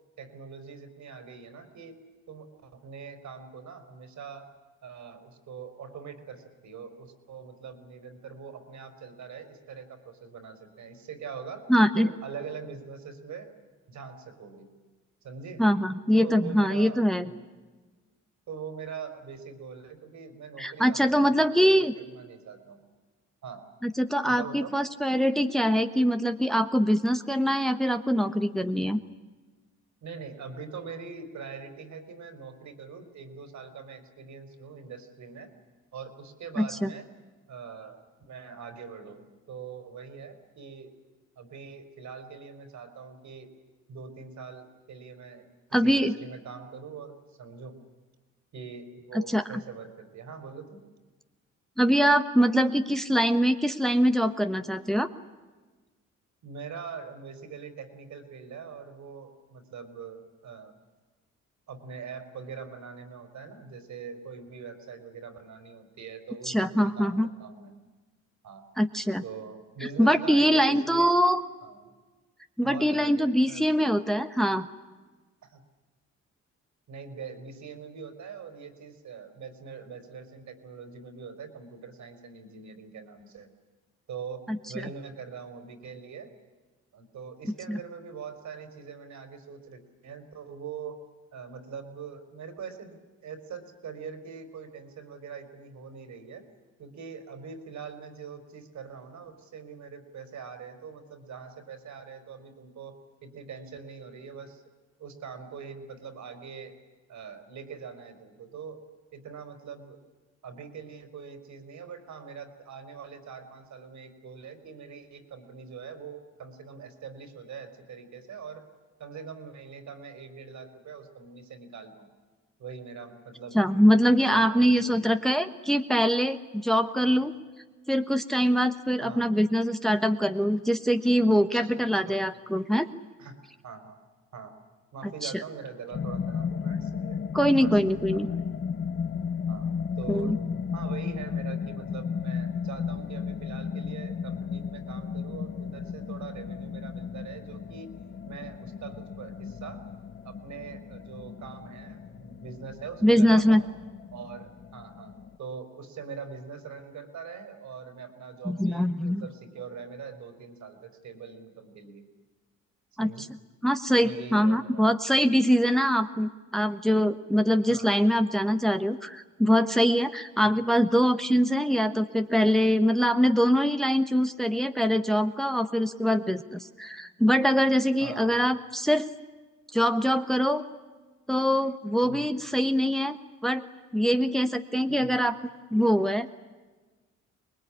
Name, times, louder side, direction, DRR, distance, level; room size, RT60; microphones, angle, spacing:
voice 1, 0.2-2.0 2.3-4.5 4.8-11.7 12.0-13.5 13.9-14.7 15.2-15.6 16.1-17.4 18.5-22.8 23.4-23.6 24.2-24.7 30.0-35.5 35.9-37.1 37.5-38.0 38.3-40.9 41.4-43.5 43.9-45.4 45.8-47.8 48.5-50.8 56.4-60.7 61.7-67.7 68.4-68.6 69.2-71.2 71.6-71.8 72.6-73.7 75.4-75.6 76.9-83.5 84.1-86.3 86.9-91.0 91.3-93.0 93.2-96.5 96.8-104.6 105.0-106.8 107.1-108.8 109.1-110.0 110.4-118.6 119.0-122.1 122.6-123.6 124.3-125.2 127.1-127.2 129.0-129.3 131.5-132.3 133.2-133.4 133.6-134.0 134.3-134.5 134.9-138.4 139.5-139.7 140.0-140.4 140.7-147.9 148.2-149.9 150.2-153.7 154.1-162.0 163.0-163.3 164.0-164.9 167.7-168.0 170.4-170.6 178.0-178.4 182.0-182.3 184.9-185.2, right 6 dB, 70° right, 8 dB, 4.4 m, -42 dB
voice 2, 11.7-12.1 15.6-17.3 20.6-21.9 23.8-29.0 36.6-36.9 45.7-46.1 49.3-49.4 51.8-55.1 66.4-67.3 68.8-69.2 70.0-71.4 72.6-74.7 84.5-84.9 87.7-87.8 123.5-127.3 127.9-132.9 135.2-135.3 137.3-138.3 140.1-140.4 153.0-153.6 158.4-159.2 163.0-163.3 163.6-179.1 179.7-180.6 181.3-183.2 183.4-183.6 183.9-185.4 185.7-186.3, equal, ahead, 8 dB, 1.3 m, -23 dB
sound 1, 135.9-155.4, left 6 dB, 40° left, 0.8 m, -34 dB
25.0 x 20.5 x 9.9 m, 1.3 s
cardioid pair, 90°, 30 cm